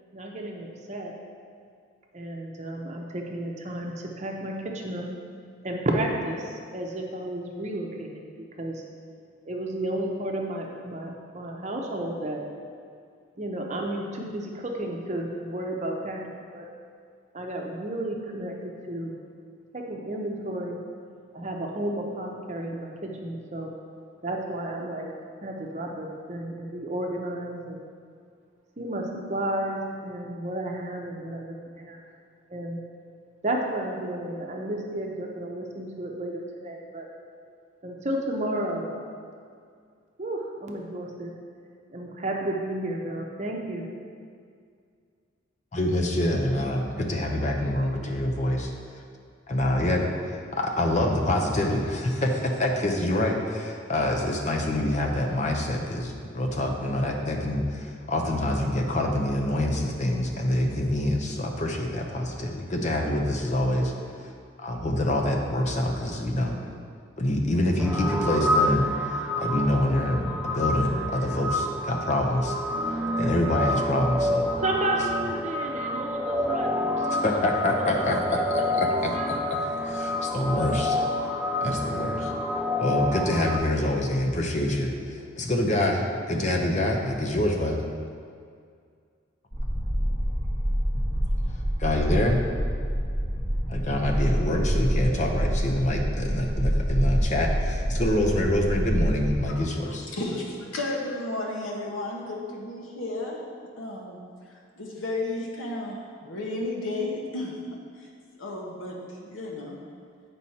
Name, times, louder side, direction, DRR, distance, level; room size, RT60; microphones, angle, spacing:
voice 1, 0.1-1.1 2.1-5.0 5.6-8.1 8.6-8.8 9.4-12.4 13.4-16.7 17.3-18.6 18.9-19.1 19.7-20.8 21.3-23.7 24.2-25.0 25.4-27.8 28.8-32.0 32.5-32.8 33.4-37.1 37.8-38.9 40.2-41.3 41.9-43.9 74.6-77.1 77.8-78.4 78.9-79.3, right 1 dB, 35° right, 0 dB, 0.8 m, -32 dB
voice 2, 45.7-48.7 49.5-63.9 64.2-64.3 64.6-66.6 67.2-72.6 72.9-74.6 77.1-79.1 79.5-79.6 79.8-81.0 81.6-82.3 82.8-87.8 91.8-92.4 93.7-100.1, left 1 dB, 35° left, 1 dB, 0.8 m, -26 dB
sound 1, 67.8-83.6, left 1 dB, 5° right, 0.4 m, -28 dB
sound 2, 89.5-99.5, equal, 15° left, 1.5 m, -26 dB
voice 3, 99.5-103.4 103.8-104.2 104.8-107.5 108.0-108.1 108.4-109.8, left 2 dB, 85° left, -1 dB, 1.0 m, -33 dB
8.0 x 5.4 x 4.2 m, 2.2 s
head